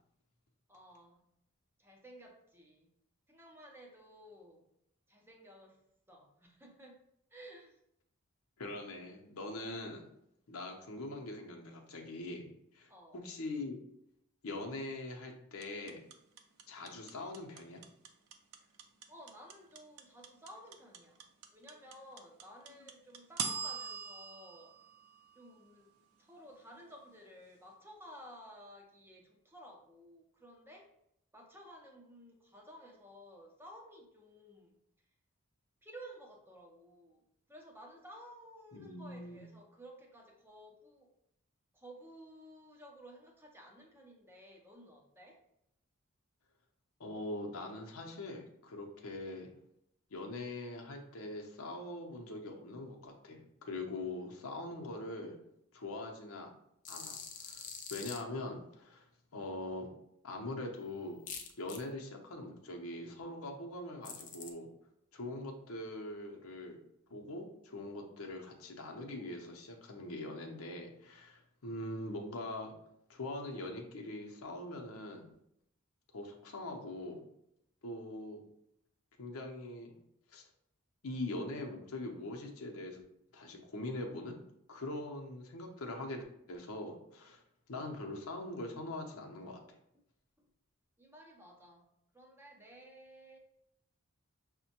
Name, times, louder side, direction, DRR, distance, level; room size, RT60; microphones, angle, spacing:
voice 1, 0.7-1.3 1.8-2.9 3.3-4.7 5.1-5.8 6.1-7.0 7.3-7.8 12.9-13.2 18.6-18.7 19.1-21.2 21.5-24.7 25.3-25.9 26.2-30.9 31.3-34.7 35.8-41.1 41.7-45.4 91.0-91.9 92.1-93.4, equal, 10° right, 0 dB, 0.6 m, -54 dB
voice 2, 8.6-10.0 10.5-13.8 14.4-16.0 16.7-17.8 38.7-39.5 47.0-49.5 50.1-55.4 55.7-56.5 56.9-57.2 57.4-59.1 59.3-59.9 60.2-61.2 61.6-64.7 65.1-66.8 67.1-72.7 73.1-75.3 76.1-77.2 77.8-78.4 79.2-79.9 80.3-80.5 81.0-83.0 83.3-84.4 84.7-87.4 87.7-89.8, left 2 dB, 75° left, 2 dB, 0.7 m, -42 dB
sound 1, 15.6-25.8, right 6 dB, 80° right, 0.5 m, -42 dB
sound 2, 56.8-58.2 61.3-61.8 64.0-64.5, left 6 dB, 35° left, 0.5 m, -44 dB
6.0 x 2.1 x 2.8 m, 0.76 s
head